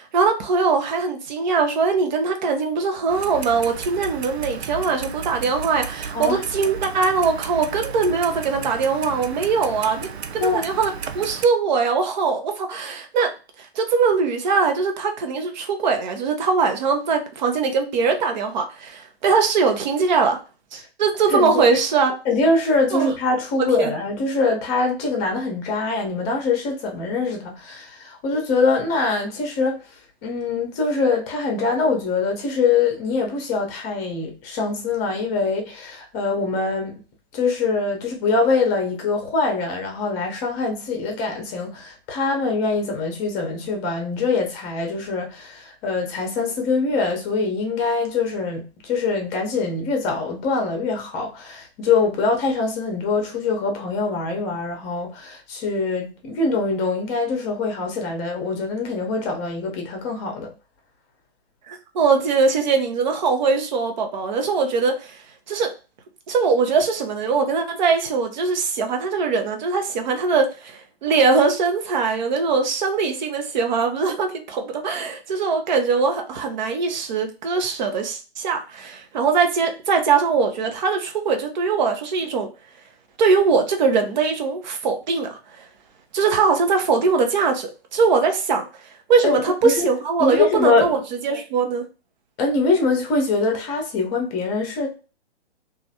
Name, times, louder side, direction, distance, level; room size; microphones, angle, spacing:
voice 1, 0.0-13.3 13.6-20.4 20.7-22.1 22.9-23.1 23.8-23.9 61.7-65.2 65.5-65.7 66.3-82.5 83.2-85.6 86.1-88.6 89.1-91.8, right 4 dB, 45° right, 0.7 m, -21 dB
Clock, 3.1-11.5, right 6 dB, 80° right, 0.5 m, -34 dB
voice 2, 21.3-21.6 22.2-29.8 30.2-37.0 37.3-60.5 89.2-89.9 90.2-90.9 92.4-94.9, left 4 dB, 25° left, 0.8 m, -23 dB
3.0 x 2.5 x 2.8 m
figure-of-eight pair, 125°, 32 cm